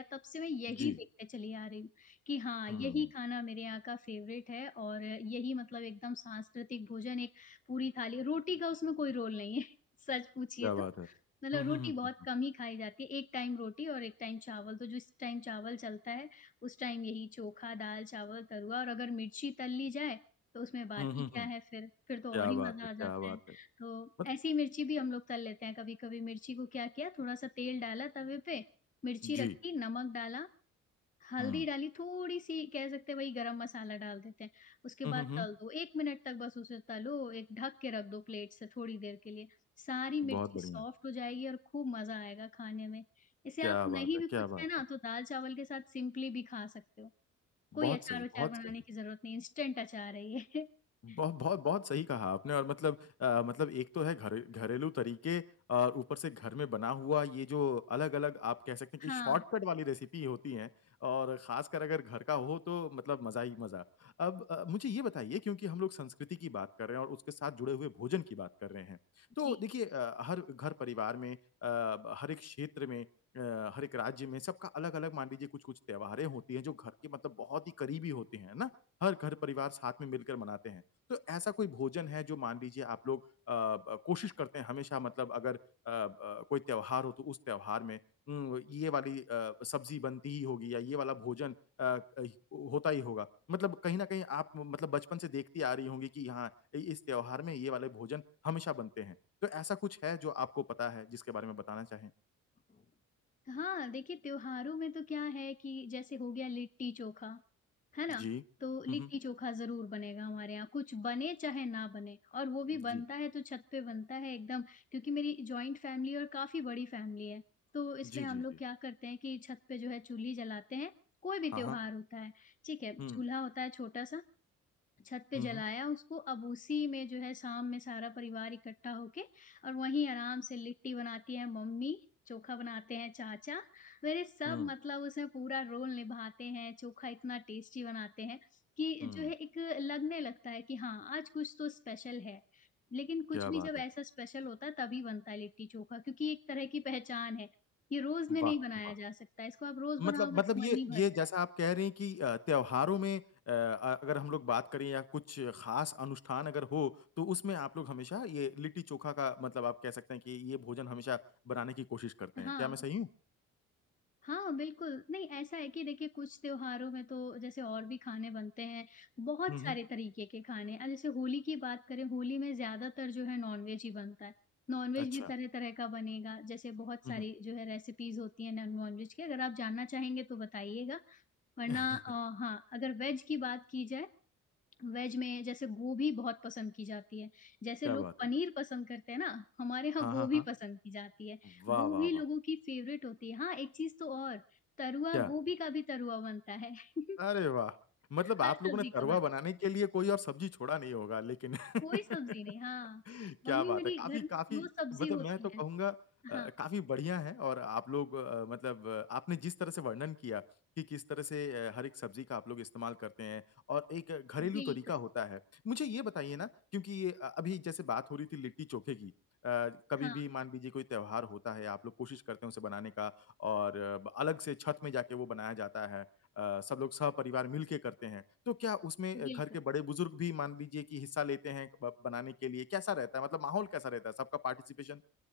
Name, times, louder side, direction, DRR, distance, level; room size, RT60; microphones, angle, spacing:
voice 1, 0.0-9.7 10.0-10.9 11.4-20.2 20.5-21.1 21.3-28.7 29.0-30.5 31.2-44.3 44.6-47.1 47.7-50.7 51.1-51.2 59.0-59.4 69.4-69.6 103.5-107.4 107.9-108.3 108.6-117.4 117.7-120.9 121.2-124.2 125.0-132.0 132.3-138.4 138.8-147.5 147.9-151.0 162.4-162.8 164.2-174.3 174.7-181.2 181.6-184.1 184.8-194.4 194.8-197.2 198.4-199.2 201.8-203.0 203.4-205.6 206.2-206.5 214.4-214.8 220.0-220.2 229.1-229.4, left 5 dB, 20° left, 14 dB, 0.8 m, -39 dB
voice 2, 2.7-3.0 10.6-11.1 11.5-11.9 21.0-21.5 22.3-22.7 23.0-23.4 24.2-24.3 29.2-29.6 31.4-31.6 35.0-35.5 40.2-40.8 43.6-44.1 44.3-44.6 47.7-48.5 51.1-55.4 55.7-60.7 61.0-73.1 73.3-75.6 75.9-78.7 79.0-80.8 81.1-83.2 83.5-85.6 85.9-88.0 88.3-99.1 99.4-102.1 108.2-108.4 108.9-109.1 112.9-113.0 118.1-118.4 121.5-121.8 123.0-123.2 125.3-125.6 134.5-134.7 139.0-139.3 143.3-143.7 148.4-148.5 150.0-153.2 153.5-161.2 161.5-163.1 169.5-169.7 175.0-175.3 177.1-177.2 181.7-181.8 187.8-188.1 190.0-190.4 191.4-192.1 195.1-195.3 197.2-197.8 198.1-201.8 203.1-204.7 205.0-206.0 206.3-210.4 210.8-213.4 213.7-215.4 215.6-219.1 219.4-223.1 223.4-226.0 226.4-235.0, left 8 dB, 45° left, 15 dB, 1.1 m, -36 dB
25.0 x 10.0 x 4.9 m, 0.42 s
hypercardioid pair, 55°, 36 cm